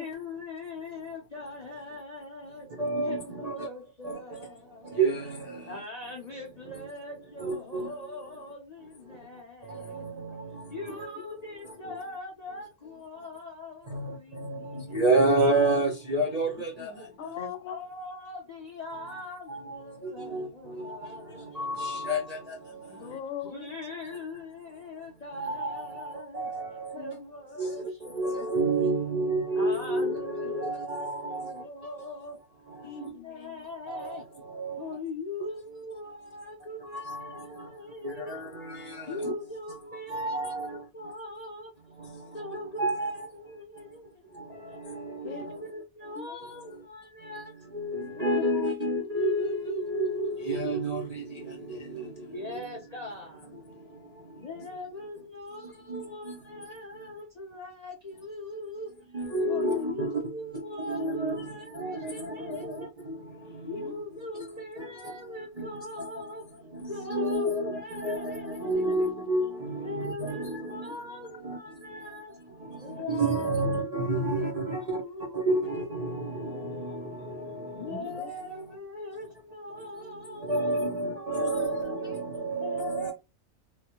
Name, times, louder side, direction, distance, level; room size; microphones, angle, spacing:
voice 1, 0.0-2.7 3.0-5.0 5.7-10.2 10.7-15.3 17.4-21.8 23.4-26.5 26.9-28.8 29.5-32.4 32.8-34.2 34.8-38.4 39.1-41.7 42.3-44.2 45.2-47.5 48.2-53.5 54.4-58.9 59.5-62.9 63.7-66.4 66.9-69.1 69.8-72.4 72.8-75.7 77.7-82.0 82.6-83.1, left 2 dB, 55° left, 0.4 m, -41 dB
voice 2, 2.8-3.7 4.0-4.2 4.9-5.6 7.4-7.9 9.7-10.6 11.0-11.1 13.9-16.9 18.9-19.2 19.5-19.8 20.2-20.5 20.8-21.2 21.5-22.6 25.4-27.1 27.6-31.6 33.9-34.2 34.4-34.8 36.9-37.3 38.0-39.3 40.1-40.8 42.8-43.1 44.8-45.1 47.7-51.2 51.7-52.1 55.9-56.3 59.1-60.1 60.9-61.5 61.7-63.1 64.8-65.1 65.6-65.7 66.8-70.9 71.4-71.6 72.9-74.8 75.3-78.0 80.5-83.1, right 2 dB, 55° right, 0.4 m, -30 dB
voice 3, 16.8-17.8 22.9-23.7 27.0-27.2 28.3-28.5 32.8-33.6 39.2-39.3 45.2-45.6 46.2-46.3 54.1-54.2 63.7-64.5 78.2-78.3, left 9 dB, 75° left, 0.9 m, -41 dB
2.9 x 2.0 x 2.8 m
omnidirectional pair, 1.5 m